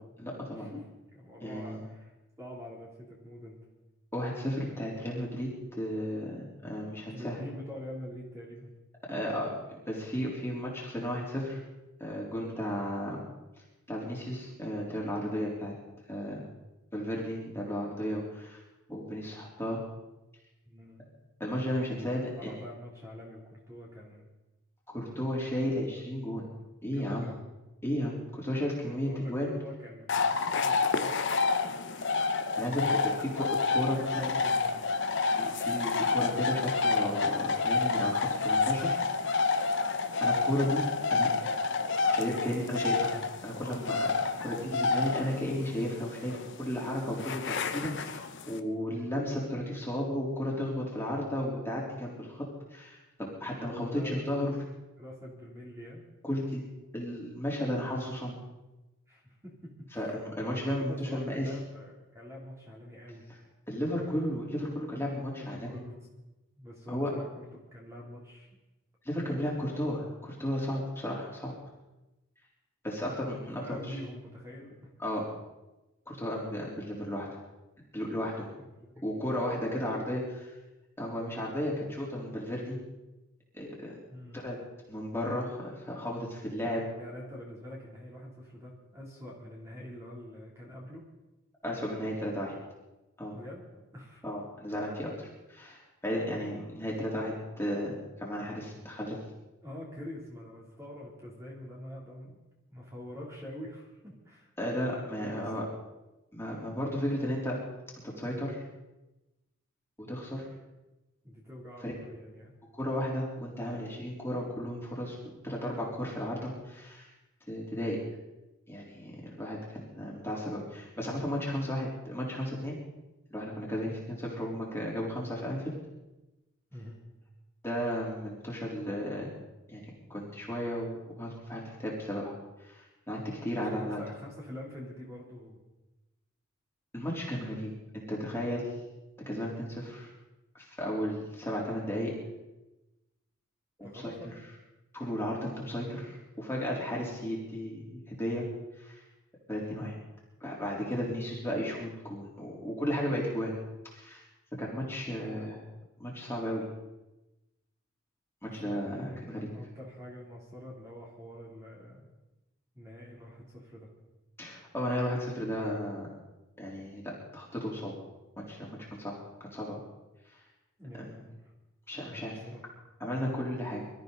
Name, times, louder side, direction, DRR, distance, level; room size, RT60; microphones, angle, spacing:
voice 1, 0.2-0.7 1.4-1.8 4.1-7.4 9.1-11.6 12.0-13.2 13.9-15.7 16.1-16.4 16.9-18.6 18.9-19.8 21.4-22.5 24.9-26.5 26.8-27.3 27.8-29.5 32.6-34.3 35.3-39.0 39.8-40.8 41.1-41.3 42.1-43.1 43.4-44.1 44.4-52.5 52.7-54.5 56.2-56.6 56.9-58.3 59.9-61.4 63.7-65.7 66.9-67.1 69.1-71.5 72.8-73.9 75.0-75.2 76.1-77.3 77.9-78.5 79.0-80.5 81.0-82.8 83.5-83.9 84.3-84.6 84.9-86.8 91.6-92.5 93.2-93.4 94.2-97.9 98.2-99.2 104.6-105.7 106.3-107.6 108.0-108.6 110.0-110.4 111.8-111.9 112.7-115.2 115.4-117.1 117.5-118.0 118.7-122.8 123.3-125.7 127.6-129.3 129.7-132.3 132.6-134.0 136.9-138.7 139.3-140.1 140.5-142.1 143.8-144.2 144.9-148.4 148.8-149.0 149.5-149.9 150.4-153.5 153.8-154.3 154.6-155.6 156.0-156.6 158.4-159.5 164.4-166.1 166.6-167.9 168.5-169.1 169.4-169.8 170.3-170.4 171.0-171.1 171.9-172.4 173.0-173.8, equal, 10° left, -4 dB, 3.5 m, -34 dB
voice 2, 1.1-2.1 2.4-3.6 7.1-8.7 20.6-21.3 21.7-22.1 22.4-24.2 26.9-27.4 28.8-32.2 33.7-34.8 53.6-54.5 55.0-56.1 56.3-56.4 59.1-60.2 60.5-63.3 65.4-66.2 66.6-68.5 69.2-69.4 73.4-74.9 78.6-79.2 79.6-80.3 84.1-84.5 87.0-91.1 93.3-94.2 94.7-94.9 99.6-102.4 102.7-104.5 104.9-105.4 111.2-112.5 126.7-127.0 133.8-135.6 143.8-144.3 149.6-149.9 154.8-155.5 158.4-162.1 162.7-163.9 170.8-171.5 172.1-172.6, left 1 dB, 15° right, -4 dB, 3.1 m, -46 dB
sound 1, 30.1-48.6, left 4 dB, 55° left, 0.9 m, -29 dB
24.5 x 13.5 x 4.0 m, 1.0 s
head